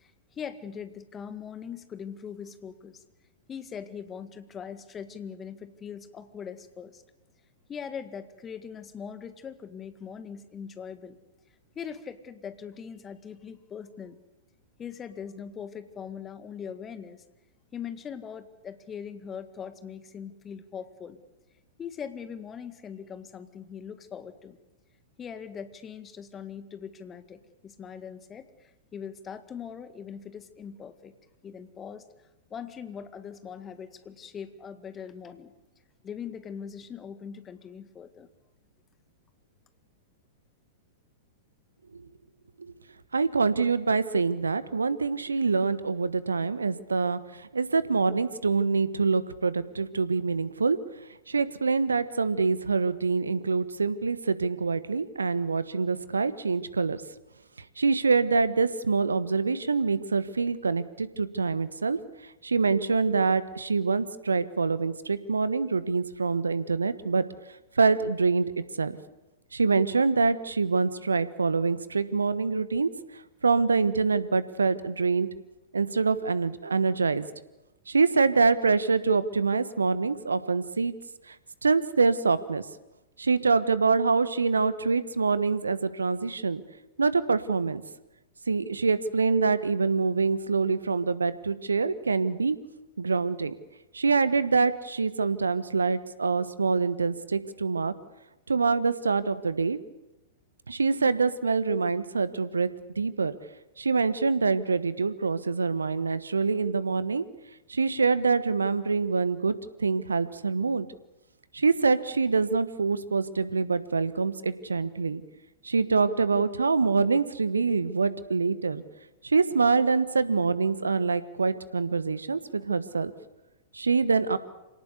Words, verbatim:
He admitted that calm mornings could improve his focus. He said he wants to try stretching even if it feels awkward at first. He added that creating a small ritual could make mornings enjoyable. He reflected that routines are deeply personal. He said there's no perfect formula, only awareness. He mentioned about that hearing her thoughts makes him feel hopeful. He said maybe mornings can become something he looks forward to. He added that change does not need to be dramatic. He smiled and said he will start tomorrow even if it is imperfect. He then paused, wondering what other small habits could shape a better morning, leaving the conversation open to continue further. I continued by saying that one thing she learned over the time is the is that mornings don't need to look productive to be meaningful. She explained that some days her routine includes simply sitting quietly and watching the sky change colors. She shared that this small observation makes her feel connected to time itself. She mentioned that she once tried following strict morning routines from the internet but felt drained itself. She mentioned that she once tried following strict morning routines from the internet but felt drained instead of ener- energized. She said that pressure to optimize mornings often seats, stills their softness. She talked about how she now treats mornings as a transition, not a performance. See, she explained that even moving slowly from the bed to chair can be grounding. She added that she sometimes lights a small intense sticks to mark to mark the start of the day. She said the smell reminds her to breathe deeper. She mentioned that gratitude crosses her mind naturally in the morning. She shared that remembering one good thing helps her mood. She said she does not force positively but welcomes it gently. She talked about how mornings reveal what later. She smiled and said mornings are like quiet conversations with herself. She then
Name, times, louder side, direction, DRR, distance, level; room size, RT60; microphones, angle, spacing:
voice 1, 0.0-3.0 3.5-7.0 7.7-11.2 11.8-14.2 14.8-17.2 17.7-21.2 21.8-24.6 25.2-31.1 31.4-32.0 32.5-35.5 36.0-38.3, left 7 dB, 20° left, 11 dB, 1.9 m, -41 dB
voice 2, 43.1-50.8 51.3-57.0 57.8-62.0 62.4-67.3 67.8-68.5 68.8-69.0 69.5-72.9 73.4-75.3 75.7-77.2 77.9-80.9 81.3-81.4 81.6-82.6 83.2-86.6 87.0-87.8 88.5-92.6 93.0-93.5 93.9-97.9 98.5-99.8 100.7-102.7 103.0-103.3 103.8-107.2 107.7-110.9 111.5-115.2 115.6-118.8 119.2-123.1 123.7-124.4, right 4 dB, 75° right, 15 dB, 1.3 m, -25 dB
27.0 x 18.5 x 8.4 m, 1.0 s
figure-of-eight pair, 100°, 0 cm